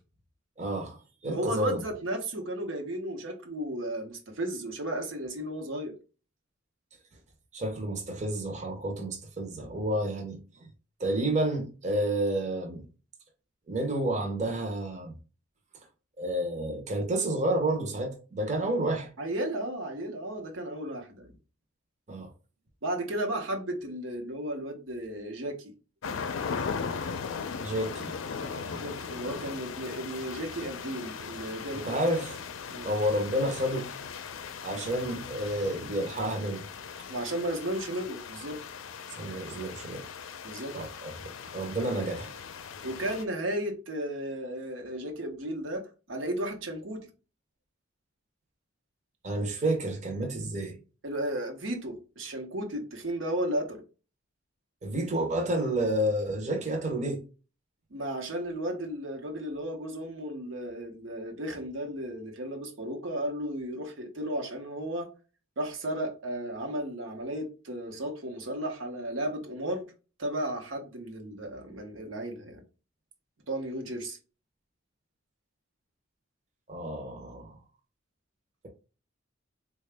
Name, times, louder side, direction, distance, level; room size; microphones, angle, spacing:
voice 1, 0.6-1.0 1.2-1.8 7.5-10.4 11.0-12.9 13.7-15.1 16.2-19.1 22.1-22.3 27.6-28.9 31.7-32.4 32.8-33.9 34.6-36.7 39.2-40.1 40.7-41.1 41.4-42.3 49.2-50.8 54.8-57.2 76.7-77.6, right 1 dB, 35° right, 0.7 m, -30 dB
voice 2, 1.3-5.9 19.2-21.3 22.8-25.7 28.8-32.0 32.7-32.9 37.1-38.6 40.4-40.7 42.8-47.1 51.0-53.8 57.9-65.1 65.6-69.9 70.2-72.6 73.5-74.2, right 1 dB, 80° right, 0.9 m, -34 dB
sound 1, 26.0-43.2, left 6 dB, 80° left, 0.4 m, -38 dB
3.8 x 2.3 x 3.3 m
head